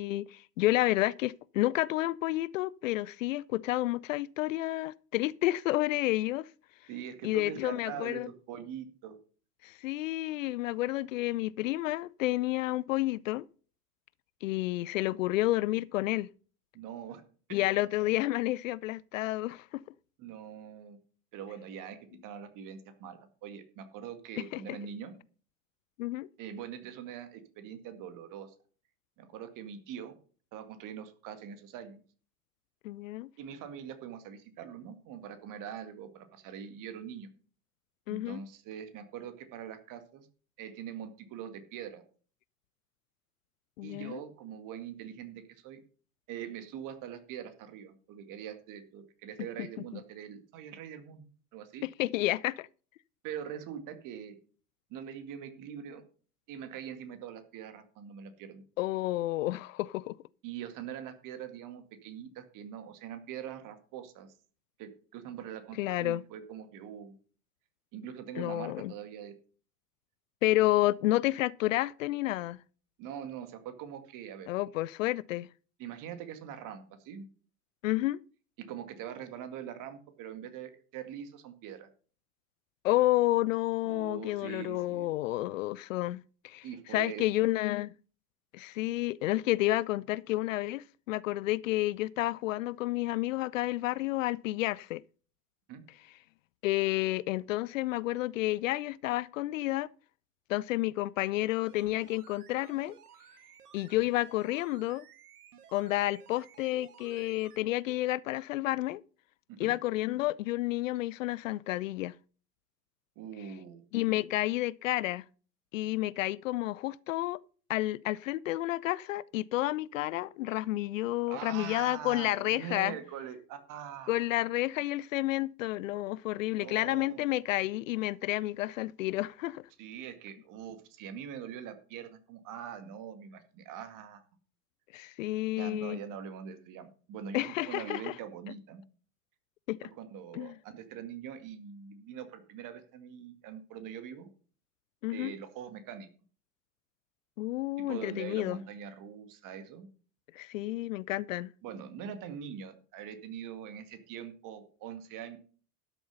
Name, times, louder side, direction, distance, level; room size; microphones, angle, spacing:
voice 1, 0.0-6.5 7.2-8.3 9.6-13.4 14.4-16.3 17.5-19.8 24.4-24.8 26.0-26.3 32.8-33.3 38.1-38.4 43.8-44.2 51.8-52.7 58.8-60.2 65.8-66.2 68.4-68.9 70.4-72.6 74.5-75.5 77.8-78.2 82.8-86.6 86.9-87.9 88.5-95.0 96.6-99.9 100.5-102.9 103.7-105.0 105.7-109.0 109.6-112.1 113.9-115.2 115.7-117.4 117.7-123.0 124.1-129.6 134.9-136.0 137.3-138.1 139.7-139.9 140.3-140.6 145.0-145.3 147.4-148.6 150.3-151.5, left 17 dB, 55° left, 0.5 m, -30 dB
voice 2, 6.9-9.2 16.7-17.2 17.5-17.6 20.2-21.0 21.3-25.1 26.4-28.5 29.2-30.2 30.5-32.0 33.4-37.3 38.1-40.3 40.6-42.0 43.8-45.8 46.3-51.3 51.5-51.9 53.2-54.4 54.9-56.0 56.5-58.6 60.4-64.3 64.8-67.2 67.9-69.4 73.0-74.5 75.8-77.3 78.6-81.9 83.8-85.5 86.6-87.5 95.7-95.8 109.5-109.7 113.2-113.8 121.3-124.2 126.6-127.2 129.8-134.2 135.5-138.8 140.0-144.3 145.1-146.1 147.9-149.9 151.6-155.4, right 9 dB, 40° right, 2.1 m, -43 dB
sound 1, 101.6-107.6 107.9-108.0, right 9 dB, 70° right, 1.5 m, -56 dB
12.5 x 7.1 x 5.5 m
figure-of-eight pair, 85°, 47 cm